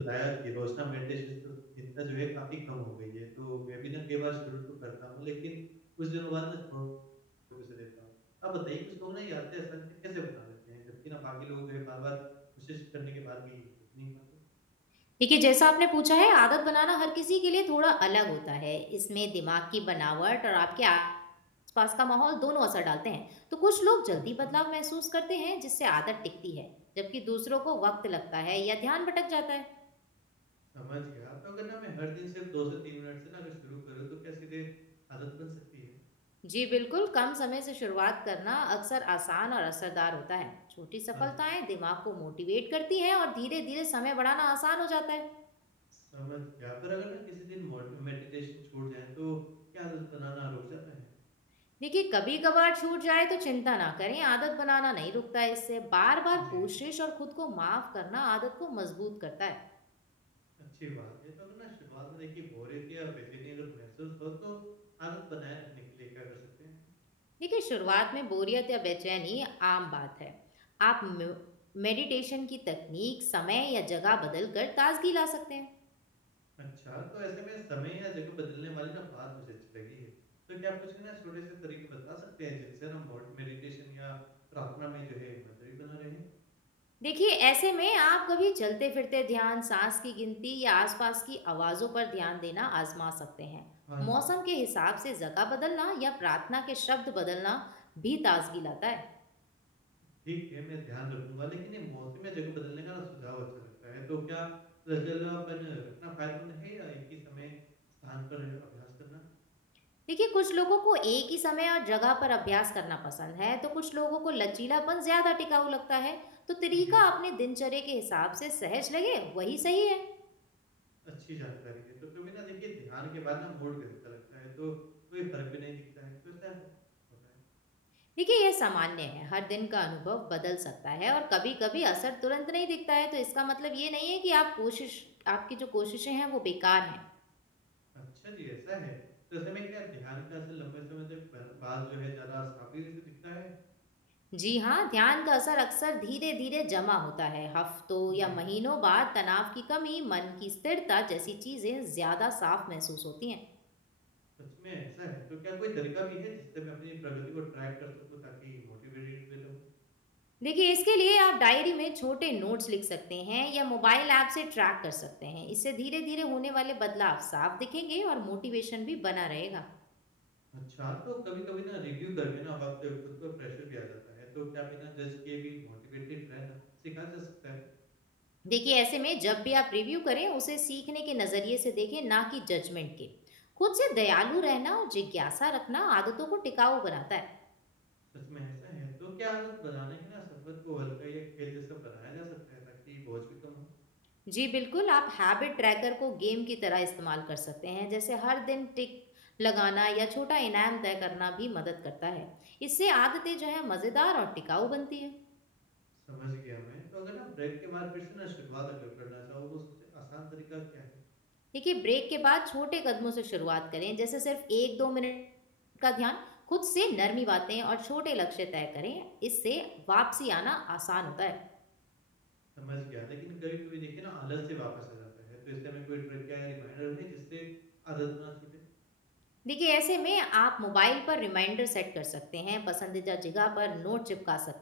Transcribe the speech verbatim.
बताया कि रोज़ ना मेडिटेशन की चिंता जो है काफ़ी कम हो गई है, तो मैं भी ना कई बार शुरू तो करता हूँ, लेकिन कुछ दिनों बाद ना छोड़ से देता हूँ। आप बताइए कुछ लोग ना ये आदतें असल में कैसे बना लेते हैं, जबकि ना बाकी लोग जो है बार-बार कोशिश करने के बाद भी रुक नहीं पाते? देखिए, जैसा आपने पूछा है, आदत बनाना हर किसी के लिए थोड़ा अलग होता है। इसमें दिमाग की बनावट और आपके आसपास का माहौल दोनों असर डालते हैं। तो कुछ लोग जल्दी अच्छा। बदलाव महसूस करते हैं, जिससे आदत टिकती है, जबकि दूसरों को वक्त लगता है या ध्यान भटक जाता है। समझ गया। तो अगर ना मैं हर दिन सिर्फ दो से तीन मिनट से ना अगर शुरू करूँ तो क्या सीधे आदत बन सकती है? जी बिल्कुल, कम समय से शुरुआत करना अक्सर आसान और असरदार होता है। छोटी हाँ, हाँ। सफलताएं दिमाग को मोटिवेट करती हैं और धीरे धीरे समय बढ़ाना आसान हो जाता है। समझ गया। पर अगर ना किसी दिन मोड मेडिटेशन छूट जाए तो क्या आदत बनाना रुक जाता है? देखिए, कभी कभार छूट जाए तो चिंता ना करें, आदत बनाना नहीं रुकता है। इससे बार बार जी, कोशिश और खुद को माफ करना आदत को मजबूत करता है। अच्छी बात है। तो अगर ना शुरुआत में देखिए बोरियत या बेचैनी अगर महसूस हो तो आदत बनाए रखने के लिए क्या कर सकते हैं? देखिए, शुरुआत में बोरियत या बेचैनी आम बात है। आप मेडिटेशन की तकनीक, समय या जगह बदल कर ताजगी ला सकते हैं। अच्छा, तो ऐसे में समय या जगह बदलने वाली ना बात मुझे अच्छी लगी है। तो क्या आप कुछ ना छोटे से तरीके बता सकते हैं जिनसे ना मोड मेडिटेशन या प्रार्थना में जो है मन भी बना रहे? देखिए, ऐसे में आप कभी चलते फिरते ध्यान, सांस की गिनती या आसपास की आवाजों पर ध्यान देना आजमा सकते हैं। हाँ जी। मौसम के हिसाब से जगह बदलना या प्रार्थना के शब्द बदलना भी ताजगी लाता है। ठीक है, मैं ध्यान रखूँगा, लेकिन ये मौसम या जगह बदलने का ना सुझाव अच्छा लगता है। तो क्या लचीलापन रखना फ़ायदेमंद है या एक ही समय, स्थान पर अभ्यास करना? देखिए, कुछ लोगों को एक ही समय और जगह पर अभ्यास करना पसंद है, तो कुछ लोगों को लचीलापन ज्यादा टिकाऊ लगता है। तो तरीका जी, अपने दिनचर्या के हिसाब से सहज लगे वही सही है। अच्छी जानकारी है। तो कभी ना देखिए ध्यान के बाद ना मूड गिरता लगता है, तो कोई फ़र्क भी नहीं दिखता है, तो ऐसा होता है? देखिए, यह सामान्य है, हर दिन का अनुभव बदल सकता है और कभी कभी असर तुरंत नहीं दिखता है। तो इसका मतलब ये नहीं है कि आप कोशिश आपकी जो कोशिशें हैं वो बेकार हैं। अच्छा जी, ऐसा है। तो ऐसे में क्या ध्यान का असर लंबे समय तक ब बाद जो है ज़्यादा साबित दिखता है? जी हाँ, ध्यान का असर अक्सर धीरे धीरे जमा होता है। हफ्तों या जी। महीनों बाद तनाव की कमी, मन की स्थिरता जैसी चीजें ज्यादा साफ महसूस होती हैं। सच में ऐसा है? तो क्या कोई तरीका भी है जिससे मैं अपनी प्रगति को ट्रैक कर सकूँ ताकि मोटिवेटेड भी रहूँ? देखिए, इसके लिए आप डायरी में छोटे नोट्स लिख सकते हैं या मोबाइल ऐप से ट्रैक कर सकते हैं। इससे धीरे धीरे होने वाले बदलाव साफ दिखेंगे और मोटिवेशन भी बना रहेगा। अच्छा, तो कभी-कभी ना रिव्यू करके ना वक़्त खुद पर प्रेशर भी आ जाता है, तो क्या बिना जज किए भी मोटिवेटेड रहना सिखा जा सकता है? देखिए, ऐसे में जब भी आप रिव्यू करें, उसे सीखने के नजरिए से देखें, ना कि जजमेंट के। खुद से दयालु रहना और जिज्ञासा रखना आदतों को टिकाऊ बनाता है। सच में ऐसा है? तो क्या आदत बनाने के ना सफ़र को हल्का या खेल जैसा बनाया जा सकता है ताकि बोझ भी कम हो? जी बिल्कुल, आप हैबिट ट्रैकर को गेम की तरह इस्तेमाल कर सकते हैं, जैसे हर दिन टिक लगाना या छोटा इनाम तय करना भी मदद करता है। इससे आदतें जो है मज़ेदार और टिकाऊ बनती है। समझ गया मैं। तो अगर ना ब्रेक के बाद फिर से ना शुरुआत अगर करना चाहो तो सबसे आसान तरीका क्या है? देखिए, ब्रेक के बाद छोटे कदमों से शुरुआत करें, जैसे सिर्फ एक दो मिनट का ध्यान। खुद से नरमी बातें और छोटे लक्ष्य तय करें, इससे वापसी आना आसान होता है। समझ गया, लेकिन कभी-कभी देखिए ना आलस से वापस आ जाता है, तो इससे हमें कोई ट्रिक या रिमाइंडर है जिससे आदत ना छूटे? देखिए, ऐसे में आप मोबाइल पर रिमाइंडर सेट कर सकते हैं, पसंदीदा जगह पर नोट चिपका सकते हैं।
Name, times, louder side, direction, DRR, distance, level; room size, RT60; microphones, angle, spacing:
voice 1, 0.0-5.6 6.0-7.0 7.5-8.1 8.4-12.2 12.6-13.7 13.9-14.1 24.1-24.5 30.7-34.6 35.1-36.0 41.1-41.3 46.1-49.4 49.7-51.1 56.3-56.7 60.8-64.6 65.0-66.8 76.6-80.1 80.5-84.1 84.5-86.2 93.9-94.3 100.3-104.5 104.8-107.5 108.0-109.2 116.7-117.0 121.0-124.7 125.1-126.7 127.2-127.4 137.9-139.0 139.3-143.5 148.1-148.5 154.6-159.6 170.8-176.6 177.0-177.6 188.3-193.7 206.1-211.0 222.6-227.4 227.8-228.6, right 2 dB, 70° right, -2 dB, 4.5 m, -41 dB
voice 2, 15.2-21.2 21.8-23.2 23.6-26.2 26.4-26.7 27.0-29.6 36.4-45.2 51.8-59.5 67.4-70.3 70.8-71.4 71.7-75.7 87.0-93.1 93.4-93.6 94.0-97.6 98.0-99.0 110.1-116.2 116.6-120.0 128.2-137.0 144.3-153.4 160.4-169.6 178.4-183.1 183.6-187.2 194.3-198.9 199.4-202.3 202.6-205.1 211.5-215.2 215.8-216.2 216.5-221.4 229.4-234.5, left 4 dB, 45° left, 10 dB, 0.9 m, -29 dB
10.0 x 6.5 x 9.0 m, 0.76 s
head